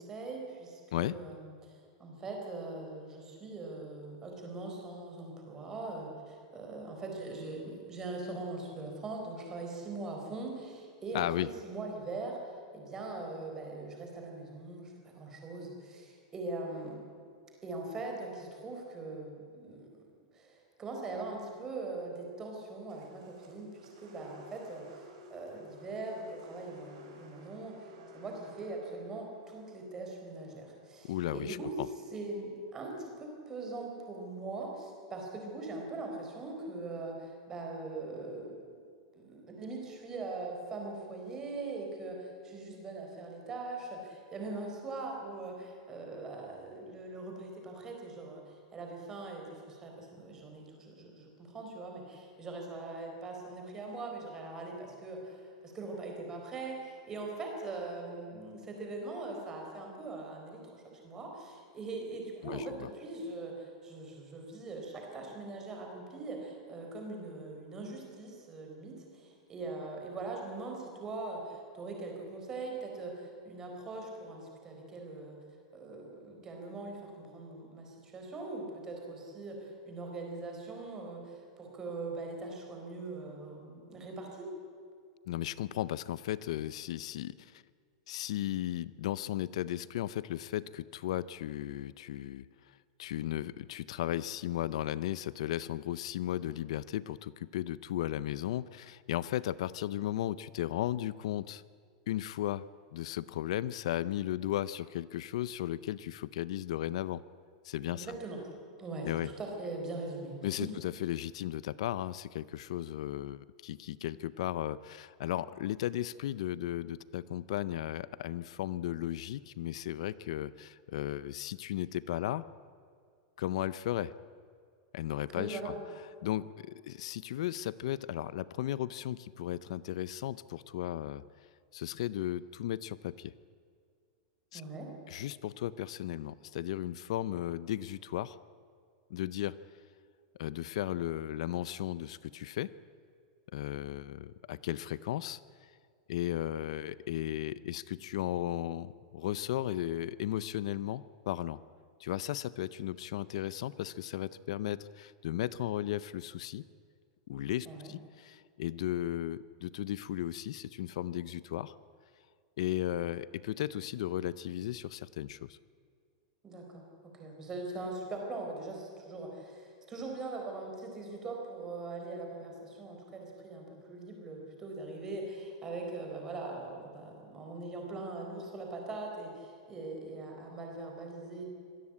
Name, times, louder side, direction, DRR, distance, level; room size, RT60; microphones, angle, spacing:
voice 1, 0.0-17.2 17.6-25.0 25.3-27.9 28.1-31.7 32.1-38.6 39.1-75.4 75.7-84.5 107.9-108.4 108.8-110.7 125.3-125.8 134.5-134.9 157.6-157.9 166.4-166.8 167.1-181.4, right 3 dB, 15° right, 1 dB, 4.2 m, -41 dB
voice 2, 11.1-11.5 31.0-31.6 62.4-62.6 85.3-87.6 88.1-92.5 93.0-101.6 102.1-102.6 102.9-107.2 107.6-108.1 109.0-109.3 110.4-122.4 123.4-124.1 124.9-125.7 126.2-131.2 131.7-133.3 134.5-134.6 135.1-138.4 139.1-139.6 140.4-142.7 143.5-145.4 146.1-151.6 152.0-156.6 157.3-161.8 162.6-165.6, left 13 dB, 60° left, 18 dB, 0.5 m, -35 dB
sound 1, 22.9-31.2, left 1 dB, 60° right, 5.5 m, -54 dB
25.5 x 17.0 x 8.7 m, 2.2 s
supercardioid pair, 175°, 4 cm